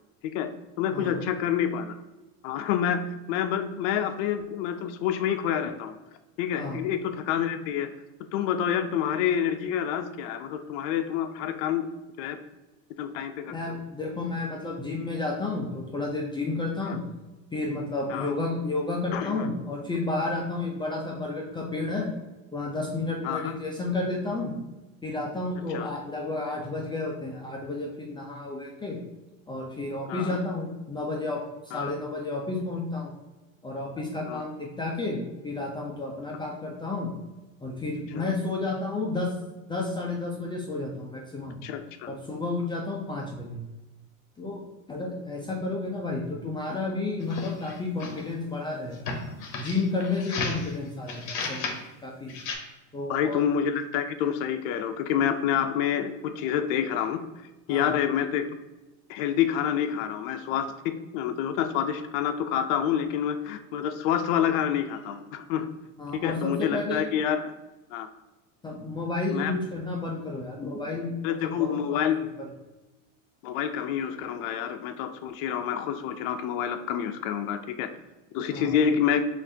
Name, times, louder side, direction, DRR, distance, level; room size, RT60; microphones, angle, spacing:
voice 1, 0.8-1.9 2.4-6.0 6.4-7.9 8.3-11.9 12.2-12.4 13.0-13.6 16.8-17.0 18.1-18.3 19.1-19.5 23.2-23.6 25.7-25.9 30.1-30.4 31.7-31.9 34.3-34.4 38.1-38.3 41.6-42.1 53.1-58.5 59.1-65.7 66.1-67.5 67.9-68.1 69.3-69.5 71.2-72.2 73.4-77.9 78.3-79.2, left 9 dB, 65° left, 7 dB, 0.5 m, -28 dB
voice 2, 13.5-17.0 17.5-22.1 22.5-24.5 25.0-29.0 29.5-33.1 33.6-37.1 37.6-39.3 39.7-41.6 42.1-43.6 44.4-44.6 44.9-49.1 49.6-51.7 52.0-52.4 52.9-53.4 57.7-57.9 66.0-67.1 68.6-71.1 71.4-72.1 78.5-78.8, left 3 dB, 10° left, -2 dB, 0.4 m, -31 dB
sound 1, 47.2-48.3 49.0-50.7 51.1-51.8 52.3-52.6, left 4 dB, 50° left, 1.0 m, -34 dB
6.0 x 2.6 x 2.7 m, 1.1 s
supercardioid pair, 125°, 40 cm